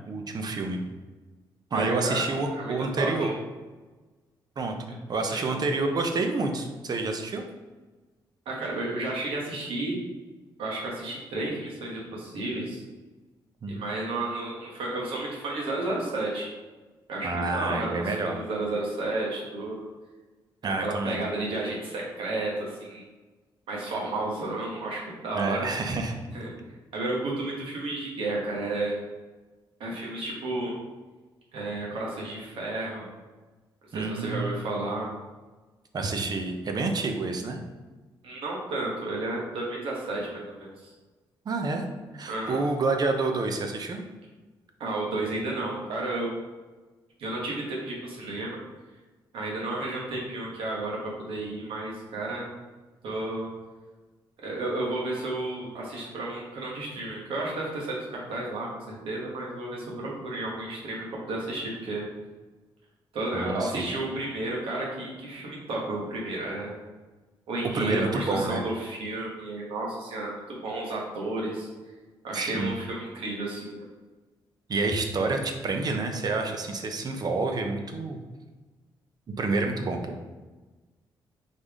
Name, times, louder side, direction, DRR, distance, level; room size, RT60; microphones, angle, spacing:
voice 1, 0.1-0.8 1.7-3.3 4.6-7.4 13.6-13.9 17.2-18.4 20.6-21.2 25.3-26.2 33.9-34.5 35.9-37.6 41.5-41.9 42.1-44.0 63.3-63.9 67.7-68.6 72.3-72.8 74.7-78.2 79.4-80.2, right 3 dB, 45° right, 4 dB, 0.6 m, -28 dB
voice 2, 1.7-2.2 2.5-3.3 5.3-5.4 8.4-10.0 10.6-12.8 13.7-16.5 17.1-19.8 20.6-23.1 23.7-25.7 26.3-26.5 26.9-29.0 29.8-30.7 31.5-33.1 33.9-35.1 38.2-40.9 42.3-42.6 44.8-46.3 47.2-48.6 49.3-52.5 53.0-53.5 54.4-62.1 63.1-66.8 67.5-71.7 72.2-73.9, right 2 dB, 90° right, -3 dB, 1.2 m, -32 dB
4.1 x 3.4 x 3.6 m, 1.3 s
cardioid pair, 95°, 9 cm